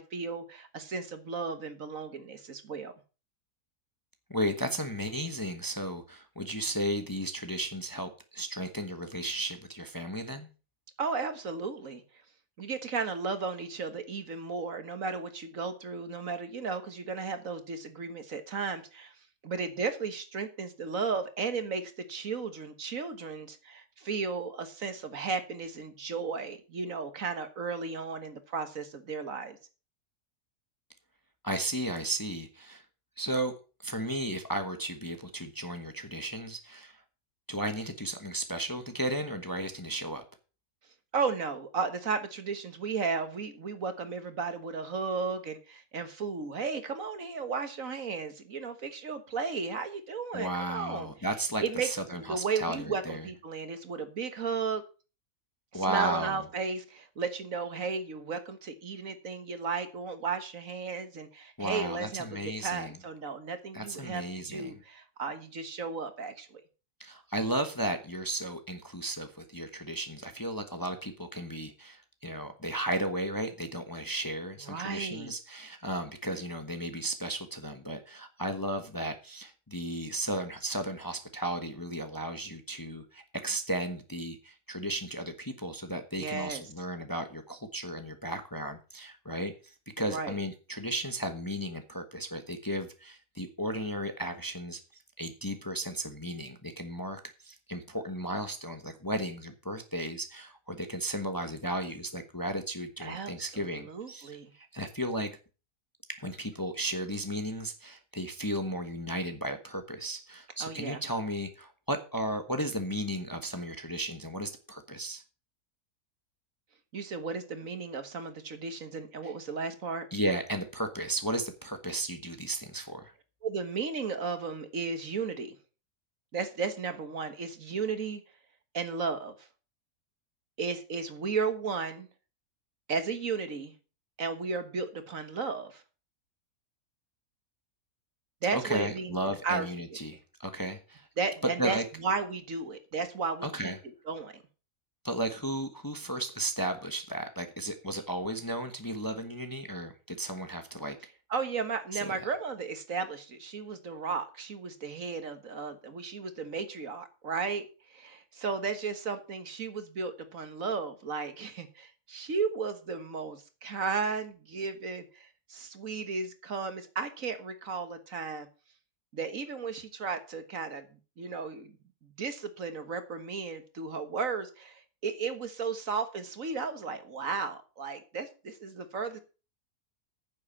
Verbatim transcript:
feel a sense of love and belongingness as well. Wait, that's amazing. So, would you say these traditions helped strengthen your relationship with your family then? Oh, absolutely. You get to kind of love on each other even more, no matter what you go through, no matter, you know, because you're going to have those disagreements at times. But it definitely strengthens the love and it makes the children, children's feel a sense of happiness and joy, you know, kind of early on in the process of their lives. I see, I see. So, for me, if I were to be able to join your traditions, do I need to do something special to get in, or do I just need to show up? Oh no, uh, the type of traditions we have, we we welcome everybody with a hug and and food. Hey, come on in, wash your hands. You know, fix your plate. How you doing? Come on. Wow, that's like It the makes Southern the way we hospitality right welcome there. people in. It's with a big hug, smile on our Wow, face, let you know, hey, you're welcome to eat anything you like. Go and wash your hands, and hey, wow, let's that's have a good time. amazing. So no, nothing you That's would have to do. amazing. Uh, you just show up. Actually. I love that you're so inclusive with your traditions. I feel like a lot of people can be, you know, they hide away, right? They don't want to share some Right. traditions um, because, you know, they may be special to them. But I love that the Southern Southern hospitality really allows you to extend the tradition to other people so that they can also Yes. learn about your culture and your background, right? Because, I Right. mean, traditions have meaning and purpose, right? They give the ordinary actions a deeper sense of meaning. They can mark important milestones like weddings or birthdays, or they can symbolize values like gratitude during Thanksgiving. Absolutely. And I feel like when people share these meanings, they feel more united by a purpose. Oh So can you yeah. tell me what are what is the meaning of some of your traditions and what is the purpose? You said, what is the meaning of some of the traditions, and, and what was the last part? Yeah, and the purpose. What is the purpose you do these things for? Well, the meaning of them is unity. That's that's number one. It's unity and love. It's it's we are one as a unity, and we are built upon love. That's what it Okay, means in love and our tradition. unity. Okay. That But and then that's like why we do it. That's why we keep okay. it going. But, like, who who first established that? Like, is it was it always known to be love and unity, or did someone have to, like, Oh yeah, my now say my that? grandmother established it. She was the rock. She was the head of the uh, the- well, she was the matriarch, right? So that's just something she was built upon love. Like she was the most kind, giving, sweetest, calmest. I can't recall a time that even when she tried to kind of, you know, discipline or reprimand through her words, it, it was so soft and sweet. I was like, wow, like that's this is the furthest.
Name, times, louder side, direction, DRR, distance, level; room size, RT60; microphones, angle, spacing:
voice 1, 0.0-2.9 11.0-12.0 12.6-19.1 19.4-29.6 41.1-51.1 51.6-54.9 55.7-66.6 74.7-75.3 86.1-86.6 90.1-90.4 103.0-104.5 110.6-111.0 116.9-120.1 123.4-125.6 126.3-128.2 128.7-129.5 130.6-132.1 132.9-133.7 134.2-135.8 138.4-140.0 141.2-143.7 144.1-144.4 151.3-168.5 169.1-170.9 171.2-171.7 172.0-179.2, right 5 dB, 60° right, 10 dB, 1.8 m, -34 dB
voice 2, 4.3-10.5 31.4-32.8 33.2-33.5 33.8-37.0 37.5-40.2 50.3-53.3 55.7-56.4 61.6-63.0 63.7-64.8 67.0-94.8 95.2-105.3 106.1-115.2 119.2-119.3 120.1-123.1 138.5-141.1 141.6-141.8 143.4-143.8 145.0-151.0 151.9-152.1, right 1 dB, 15° left, 8 dB, 1.1 m, -34 dB
9.8 x 7.3 x 7.3 m, 0.34 s
omnidirectional pair, 1.6 m